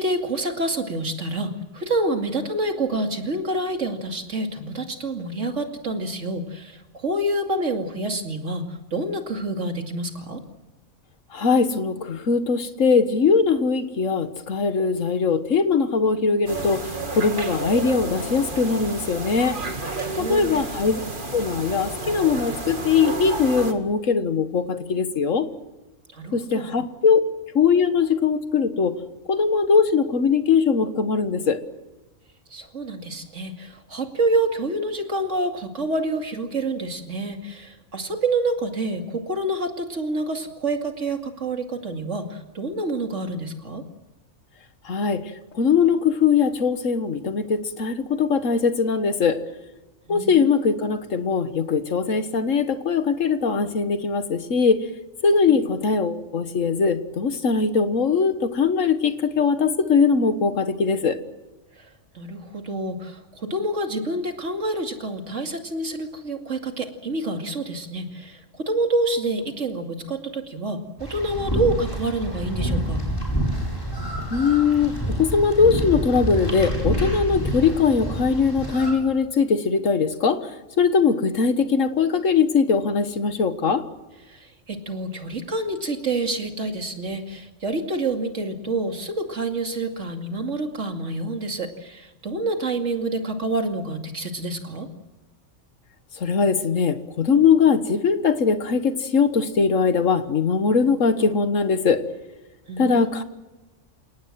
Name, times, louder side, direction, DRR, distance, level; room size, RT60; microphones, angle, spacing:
voice 1, 0.0-10.4 20.2-20.7 26.1-26.7 32.5-43.8 50.1-50.6 55.5-55.7 61.8-61.9 62.1-73.0 84.3-94.9 102.7-103.2, right 2 dB, 70° right, 4 dB, 2.8 m, -27 dB
voice 2, 11.3-16.9 17.1-19.6 20.2-21.0 21.3-25.5 26.3-27.2 27.6-29.0 29.3-31.6 44.9-45.2 45.6-49.4 50.1-54.8 55.2-61.2 74.3-80.5 80.8-83.8 96.2-102.0 102.8-103.2, left 5 dB, 85° left, 10 dB, 1.8 m, -21 dB
sound 1, 16.5-23.7, right 3 dB, 40° right, 2.3 m, -31 dB
sound 2, 71.0-78.9, equal, 20° left, 8.0 m, -27 dB
29.5 x 18.0 x 7.5 m, 1.1 s
omnidirectional pair, 1.3 m